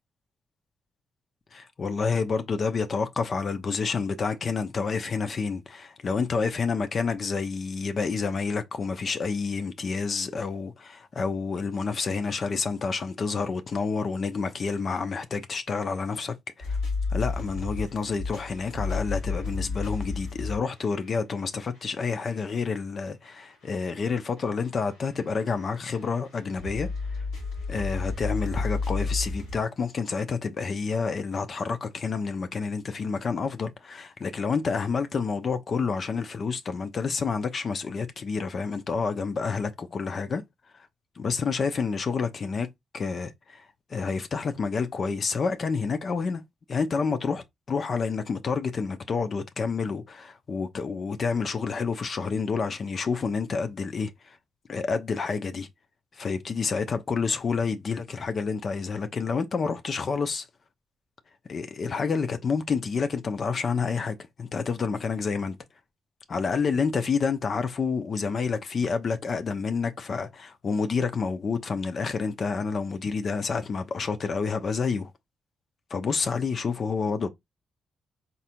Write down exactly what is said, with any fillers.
والله برضو ده بيتوقف على البوزيشن بتاعك هنا، انت واقف هنا فين. لو انت واقف هنا مكانك زي باقي زمايلك ومفيش اي امتياز، او او المنافسة هنا شرسة، انت عشان تظهر وتنور ونجمك يلمع محتاج تشتغل على نفسك. لا، من وجهة نظري تروح هناك، على الاقل هتبقى بالنسبة لهم جديد. اذا رحت ورجعت وما استفدتش اي حاجة غير ال آه، غير الفترة اللي انت قعدتها، تبقى راجع معاك خبرة اجنبية. آه، هتعمل حاجة قوية في السي في بتاعك، ممكن ساعتها تبقى هي اللي هتحركك هنا من المكان اللي انت فيه المكان افضل. لكن لو انت اهملت الموضوع كله عشان الفلوس، طب ما انت لسه ما عندكش مسؤوليات كبيرة، فاهم؟ انت اه جنب اهلك وكل حاجة، بس انا شايف ان شغلك هناك آه، آه، هيفتح لك مجال كويس، سواء كان هناك او هنا. يعني انت لما تروح تروح على انك متارجت انك تقعد وتكمل و... وك... وتعمل شغل حلو في الشهرين دول عشان يشوفوا ان انت قد الايه، قد الحاجة دي. فيبتدي ساعتها بكل سهولة يديلك الحاجة اللي انت عايزها. لكن لو انت ما روحتش خالص، إيه الحاجة اللي كانت ممكن تجيلك انت ما تعرفش عنها اي حاجة، انت هتفضل مكانك زي ما انت. على الاقل اللي انت فيه ده انت عارفه، وزمايلك فيه قبلك اقدم منك، ف ومديرك موجود. فمن الاخر انت، انا لو مديري ده ساعة ما ابقى شاطر قوي هبقى زيه، فبص عليه شوفه هو وضعه.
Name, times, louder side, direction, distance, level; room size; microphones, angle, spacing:
voice 1, 1.5-16.8 17.1-26.9 27.7-40.4 40.7-40.9 41.2-42.7 42.9-43.6 43.9-46.4 46.7-54.4 54.7-55.7 56.2-60.5 61.5-65.6 66.3-75.1 75.9-77.3, left 5 dB, 55° left, 0.7 m, -29 dB
sound 1, 16.6-22.8 23.2-29.6, left 4 dB, 90° left, 2.6 m, -33 dB
4.1 x 3.9 x 2.2 m
hypercardioid pair, 40°, 0 cm